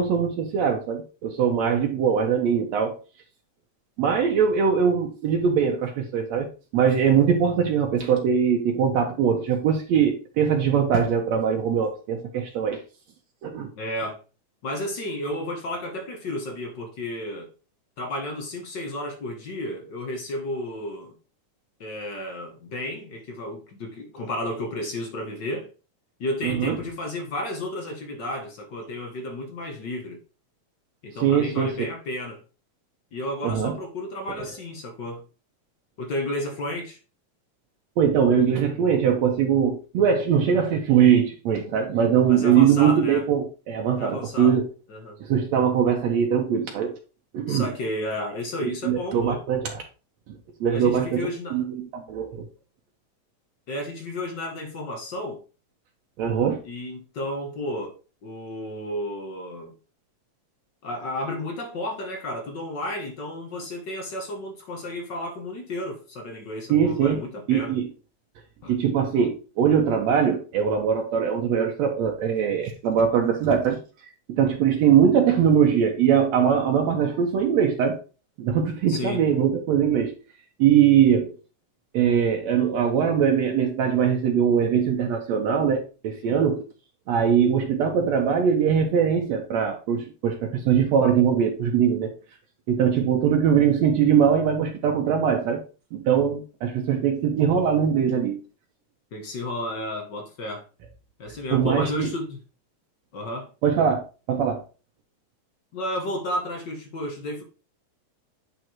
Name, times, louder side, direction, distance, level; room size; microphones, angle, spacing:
voice 1, 0.0-3.0 4.0-12.8 13.4-13.7 26.4-26.8 31.2-31.7 33.4-33.7 34.4-34.5 38.0-44.7 45.2-47.0 47.3-47.7 48.6-49.7 50.3-52.5 56.2-56.6 66.7-67.2 67.5-67.9 68.7-73.8 74.3-78.0 78.4-80.1 80.6-81.3 81.9-86.7 87.1-92.1 92.7-95.6 95.9-98.4 101.5-102.1 103.6-104.6, right 7 dB, 70° right, 2.0 m, -21 dB
voice 2, 13.8-14.2 14.6-17.5 18.0-21.1 21.8-25.7 26.2-30.2 31.0-32.4 33.1-35.2 36.0-37.0 42.3-43.2 44.0-44.5 44.9-45.2 47.5-49.4 50.7-51.6 53.7-55.4 56.6-59.7 60.8-67.7 68.6-68.7 78.9-79.2 99.1-100.7 101.2-102.4 103.1-103.5 105.7-107.4, left 1 dB, 50° left, 1.5 m, -32 dB
9.3 x 3.8 x 4.4 m
omnidirectional pair, 3.4 m